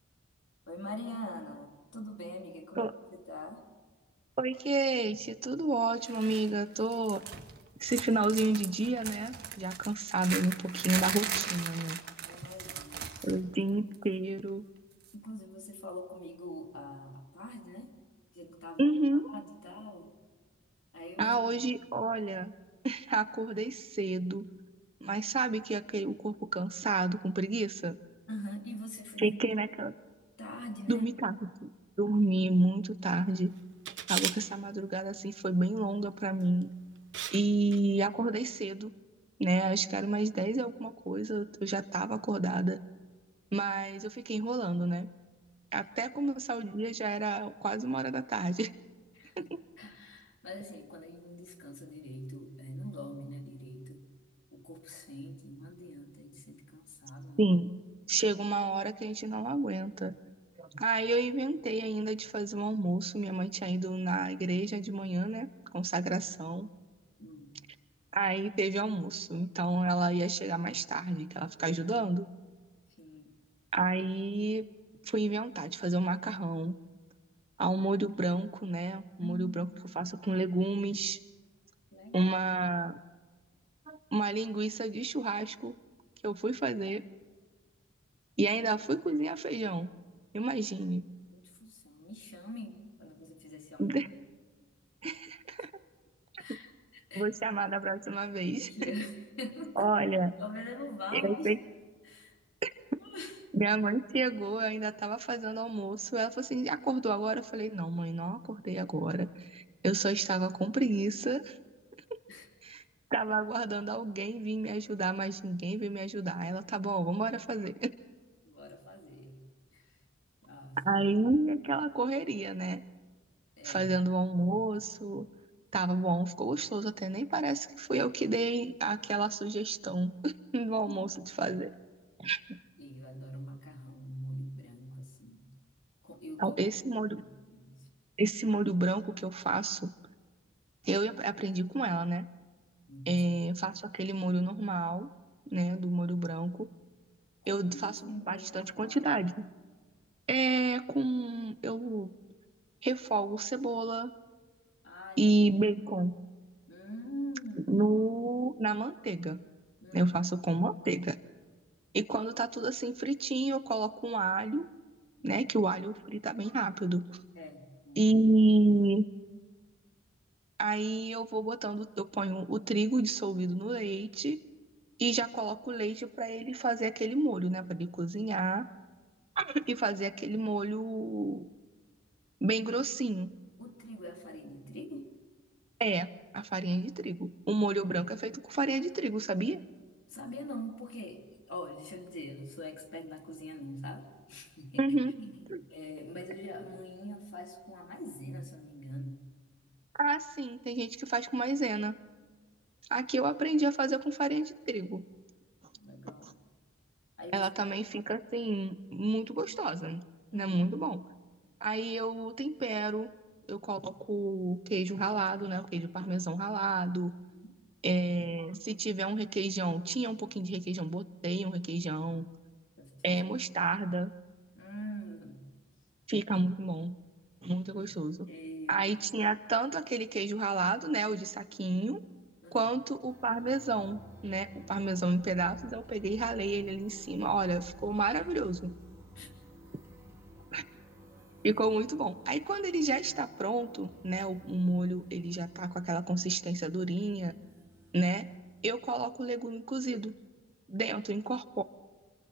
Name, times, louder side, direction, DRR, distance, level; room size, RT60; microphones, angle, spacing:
voice 1, 0.7-3.6 12.2-13.3 15.1-17.9 18.3-18.9 19.2-20.1 20.9-21.7 28.3-29.4 30.4-31.3 37.3-37.5 49.1-54.0 54.5-57.4 67.2-67.6 73.0-73.3 79.2-79.7 81.9-82.3 87.0-87.1 91.6-94.0 96.4-97.3 98.5-99.9 100.4-101.5 102.0-102.3 103.0-103.4 112.3-112.5 118.4-119.4 119.7-119.8 120.4-120.8 123.6-123.9 130.9-131.1 132.8-135.5 136.0-136.6 137.1-137.8 142.9-143.2 147.4-149.1 154.8-155.3 156.7-157.7 159.8-160.1 165.2-165.4 167.3-168.1 183.6-185.1 187.0-187.1 190.1-191.2 191.5-194.9 195.1-199.3 205.8-206.4 207.2-207.5 210.3-210.6 217.3-217.5 222.8-223.1 224.5-225.5 227.7-227.9 228.3-228.9 232.4-232.7 239.1-239.3, left 1 dB, 85° left, 3 dB, 3.2 m, -44 dB
voice 2, 4.4-7.2 7.8-12.0 13.2-14.7 18.8-19.3 21.2-22.5 22.8-24.5 25.0-28.0 29.2-29.9 30.9-31.5 32.0-33.5 34.1-36.7 37.3-38.9 39.4-42.8 43.5-45.1 45.7-48.7 49.5-49.6 57.4-57.7 58.1-60.2 60.6-65.5 65.7-66.7 68.1-72.3 73.7-74.6 75.0-76.8 77.6-81.2 82.1-83.0 83.9-85.7 86.2-87.0 88.4-89.9 90.3-91.1 93.8-94.1 95.0-95.7 97.2-98.9 99.8-100.3 101.1-101.6 102.6-102.7 103.5-111.5 112.6-112.8 113.1-117.9 120.8-122.8 123.6-125.3 125.7-131.7 132.2-132.6 136.4-137.2 138.2-139.9 140.8-142.3 143.1-145.1 145.5-146.7 147.5-149.3 150.3-152.1 152.8-154.1 155.2-156.2 157.7-159.4 159.9-161.2 161.9-164.6 165.2-167.2 168.0-169.0 170.6-174.4 175.0-178.7 179.4-181.5 182.4-183.3 185.8-189.6 194.8-195.1 195.5-195.6 200.0-202.0 202.9-205.0 206.2-206.3 207.3-210.0 210.3-211.0 211.6-213.1 213.5-217.1 217.8-222.3 223.0-224.1 226.1-226.9 227.4-228.3 228.7-232.0 232.5-238.8 240.5-240.6 241.4-247.4 247.9-248.3 248.6-250.1 250.7-251.6, right 2 dB, 30° right, 13 dB, 0.7 m, -31 dB
Parer bag Foley manipulating, 6.1-6.5 6.8-7.6 7.8-13.4 13.7-13.9 15.0-15.1, right 8 dB, 55° right, 1.7 m, -38 dB
Camera, 33.8-34.4 36.4-36.6 37.1-37.4 37.7-37.8, right 11 dB, 70° right, 1.2 m, -34 dB
Deep Space Horror Ambiance, 233.1-249.3, equal, 15° right, 2.9 m, -54 dB
27.5 x 23.5 x 4.3 m, 1.4 s
head